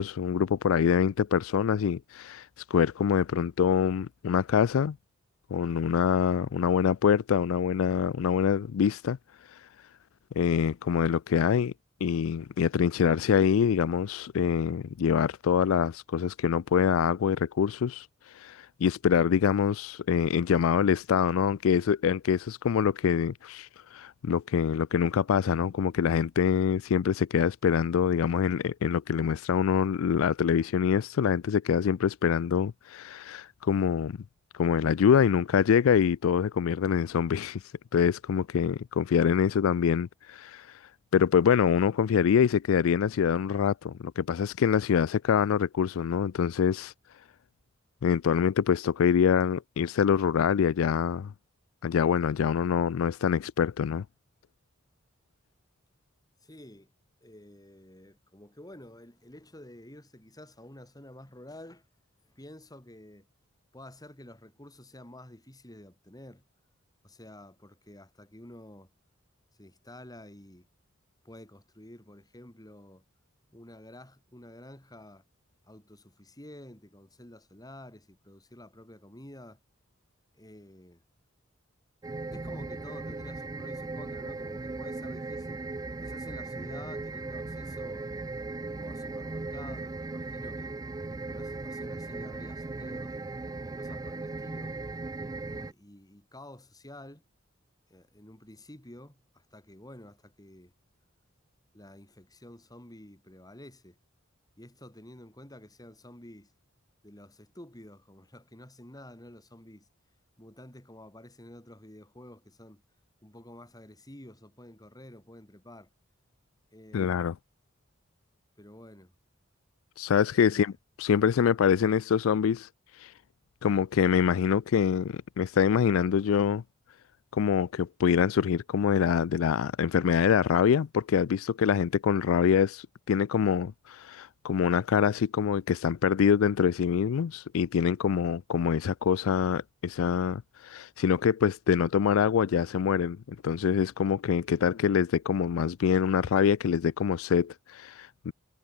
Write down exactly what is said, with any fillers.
un grupo por ahí de veinte personas y escoger como de pronto una casa con una, una buena puerta, una buena, una buena vista, eh, como de lo que hay y, y atrincherarse ahí, digamos, eh, llevar todas las cosas que uno pueda, agua y recursos y esperar, digamos, eh, el llamado del Estado, ¿no? Aunque eso, aunque eso es como lo que, lo que, lo que nunca pasa, ¿no? Como que la gente siempre se queda esperando, digamos, en, en lo que le muestra a uno la televisión y esto, la gente se queda siempre esperando como, como de la ayuda y nunca llega y todos se convierten en zombies. Entonces, como que confiar en eso también. Pero pues bueno, uno confiaría y se quedaría en la ciudad un rato. Lo que pasa es que en la ciudad se acaban los recursos, ¿no? Entonces, eventualmente pues toca iría, irse a lo rural y allá, allá bueno, allá uno no, no es tan experto, ¿no? Sí, eh, como que bueno, el, el hecho de irse quizás a una zona más rural, pienso que puede hacer que los recursos sean más difíciles de obtener. O sea, porque hasta que uno se instala y puede construir, por ejemplo, una granja, una granja autosuficiente con celdas solares y producir la propia comida, eh, es como que todo tendría sus pros y sus contras, ¿no? Como que puede ser difícil. Quizás en la ciudad, teniendo acceso a supermercados, me imagino que una situación así habría saqueos, cosas por el estilo, y, y caos social eh, en un principio, hasta que, bueno, hasta que la infección zombie prevalece. Y esto teniendo en cuenta que sean zombies de los estúpidos, como los que no hacen nada, no los zombies mutantes como aparecen en otros videojuegos que son un poco más agresivos o pueden correr o pueden trepar. Eh, Claro. pero bueno, Sabes que siem- siempre se me parecen estos zombies, como que me imagino que me estaba imaginando yo como que pudieran surgir como de la, de la enfermedad de la rabia, porque has visto que la gente con rabia es, tiene como, como una cara así como de que están perdidos dentro de sí mismos y tienen como, como esa cosa, esa, sino que pues de no tomar agua ya se mueren. Entonces es como que, ¿qué tal que les dé como más bien una rabia que les dé como sed?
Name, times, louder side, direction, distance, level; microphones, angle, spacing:
voice 1, 0.0-2.5 2.7-5.0 5.5-9.2 10.4-11.7 12.0-18.1 18.3-34.2 34.5-37.6 37.9-40.8 41.1-46.9 48.0-51.3 51.8-54.0 116.9-117.3 120.0-120.7 121.0-122.7 123.0-123.1 123.6-126.6 127.3-143.2 143.4-148.3, left 7 dB, 85° left, 0.4 m, -25 dB
voice 2, 56.4-56.9 57.2-61.8 62.3-63.3 63.7-66.4 67.0-68.9 69.6-70.7 71.2-73.0 73.5-75.2 75.6-79.6 80.3-81.0 82.3-85.6 86.0-88.1 88.7-90.8 91.2-93.1 93.8-94.8 95.5-97.2 97.9-100.7 101.7-104.0 104.6-106.5 107.0-109.9 110.4-112.8 113.2-115.9 116.7-117.2 118.6-119.1 120.4-120.8, left 1 dB, 20° left, 4.6 m, -50 dB
sound 1, 82.0-95.7, right 3 dB, 20° right, 0.4 m, -37 dB
head